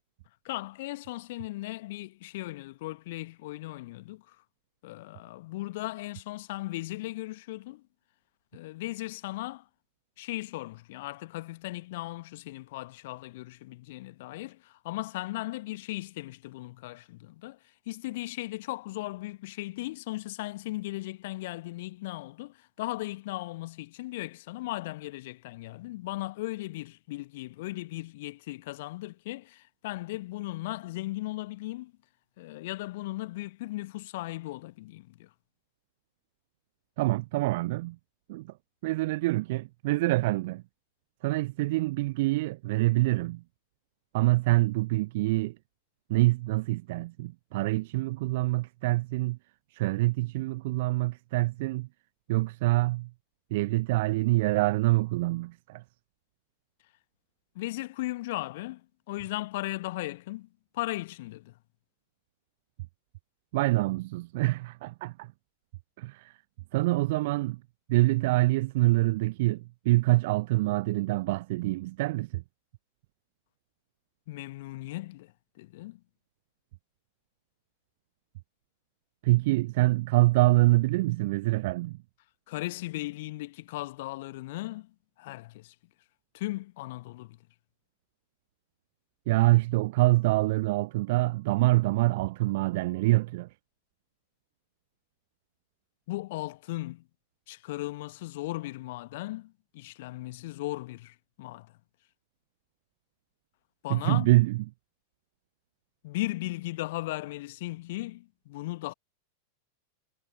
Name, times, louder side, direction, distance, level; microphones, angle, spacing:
voice 1, 0.4-4.3 4.8-7.8 8.5-9.6 10.2-17.6 17.9-31.9 32.4-35.3 57.5-58.8 59.1-60.5 60.7-61.5 74.3-75.3 75.6-76.0 82.5-84.9 85.2-85.7 86.3-87.4 96.1-97.0 97.5-101.7 103.8-104.3 106.0-108.9, left 18 dB, 50° left, 1.4 m, -37 dB
voice 2, 37.0-38.0 38.3-38.5 38.8-40.6 41.2-43.4 44.1-45.6 46.1-49.4 49.7-51.9 52.3-53.1 53.5-55.8 63.5-65.3 66.0-66.3 66.7-67.6 67.9-72.4 79.2-82.0 89.3-93.5 103.9-104.7, right 20 dB, 50° right, 0.3 m, -25 dB
figure-of-eight pair, 90°, 0 cm